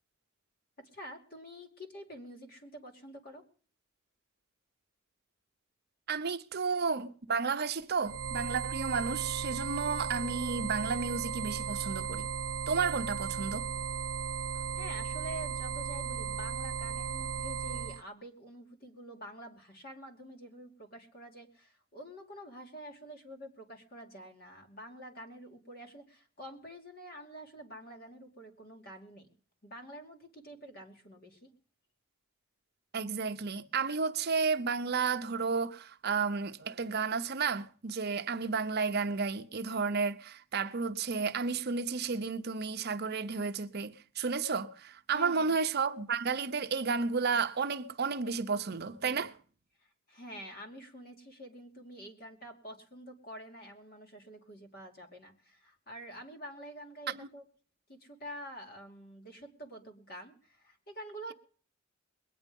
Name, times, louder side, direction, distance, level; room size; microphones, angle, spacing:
voice 1, 0.8-3.4 14.8-29.3 29.6-31.5 45.1-45.5 49.8-57.4 57.9-61.3, right 1 dB, 45° left, 2.8 m, -47 dB
voice 2, 6.1-12.3 12.7-13.6 32.9-49.4 57.1-57.3, right 5 dB, 50° right, 0.7 m, -32 dB
sound 1, 8.0-18.0, right 6 dB, 85° right, 0.7 m, -36 dB
21.5 x 9.5 x 5.3 m
head